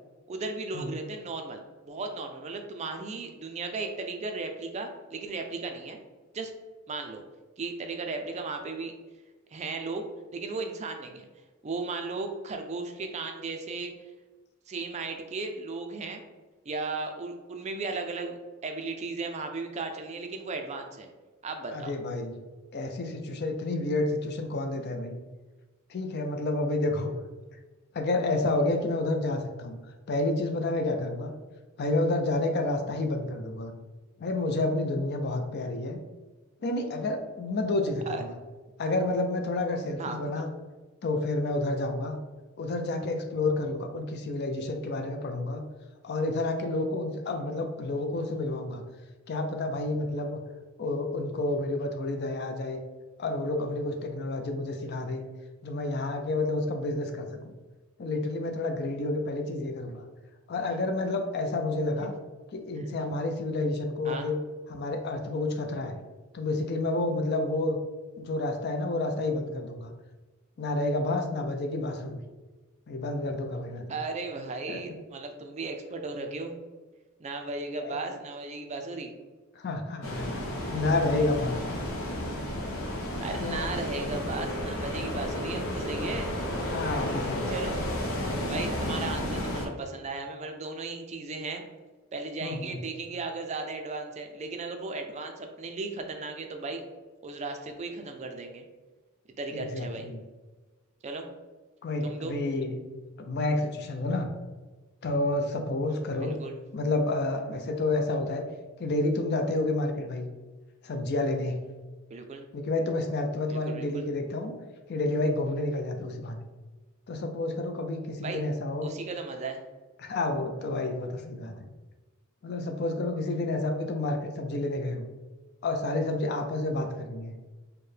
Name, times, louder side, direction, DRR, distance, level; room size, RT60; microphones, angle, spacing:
voice 1, 0.3-6.0 6.3-6.5 6.9-7.2 7.6-8.9 9.5-11.3 11.6-13.9 14.7-16.2 16.7-21.1 21.4-21.9 38.1-38.2 40.0-40.5 62.0-62.1 62.8-62.9 64.0-64.3 73.9-76.5 77.2-79.1 83.2-86.3 87.5-87.8 88.5-91.6 92.1-96.8 97.2-98.6 99.4-100.1 101.0-101.3 102.0-102.3 106.2-106.6 112.1-112.5 113.5-114.0 118.2-118.4 118.8-119.6, right 3 dB, 35° right, 5 dB, 0.4 m, -36 dB
voice 2, 21.7-22.4 22.7-25.2 25.9-27.2 27.9-29.8 30.1-31.3 31.8-33.7 34.2-36.0 36.6-38.3 38.8-40.5 41.0-42.2 42.6-45.6 46.0-48.8 49.3-50.4 50.8-52.8 53.2-55.2 55.6-57.5 58.0-60.0 60.5-62.1 62.5-64.4 64.7-65.9 66.3-67.8 68.2-69.9 70.6-72.2 72.9-73.8 74.7-74.8 77.8-78.0 79.5-80.5 80.7-81.6 83.4-83.6 86.7-87.6 92.4-92.8 99.5-100.2 101.8-102.9 103.2-104.3 105.0-106.4 106.7-108.5 108.8-110.3 110.8-111.8 112.5-114.6 114.9-116.5 117.1-118.9 120.0-121.5 122.4-125.1 125.6-127.3, left 2 dB, 50° left, 5 dB, 0.4 m, -30 dB
sound 1, 80.0-89.7, left 1 dB, 85° left, 0.7 m, -32 dB
4.5 x 2.1 x 3.2 m, 1.3 s
head